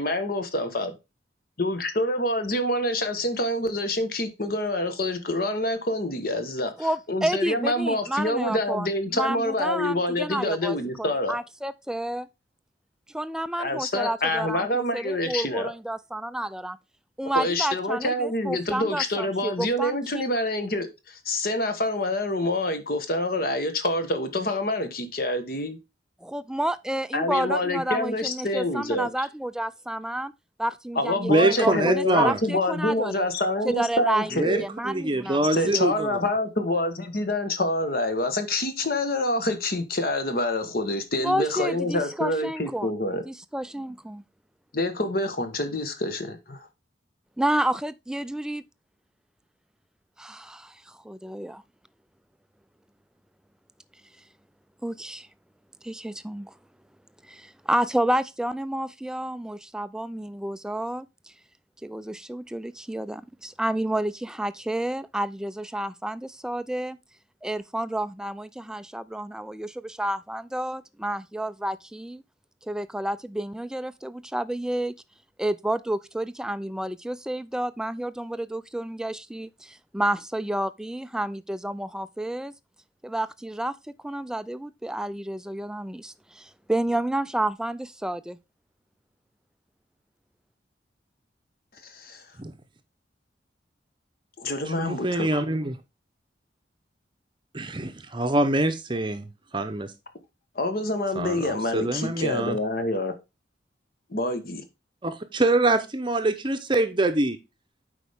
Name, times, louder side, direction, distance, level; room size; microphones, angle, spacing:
voice 1, 0.0-0.9 1.6-11.4 13.6-15.7 17.3-25.8 27.1-29.1 30.9-34.6 35.5-43.2 44.7-46.7 94.4-95.4 100.5-103.1 104.1-104.6, left 1 dB, 50° left, 1.3 m, -27 dB
voice 2, 6.8-8.9 9.1-12.3 13.1-16.8 17.2-20.2 26.2-30.3 30.6-33.3 33.6-35.8 41.2-42.9 43.3-44.2 47.4-48.6 50.2-51.6 54.8-55.3 55.8-56.5 57.2-61.3 61.8-63.2 63.6-67.0 67.4-72.2 72.6-75.0 75.4-82.5 83.0-83.8 84.0-88.4, right 1 dB, 5° right, 0.3 m, -30 dB
voice 3, 31.3-32.4 34.3-36.1 94.8-95.8 97.5-99.3 99.5-99.9 101.2-102.6 105.0-107.4, right 2 dB, 25° right, 0.7 m, -24 dB
8.4 x 5.1 x 3.5 m
head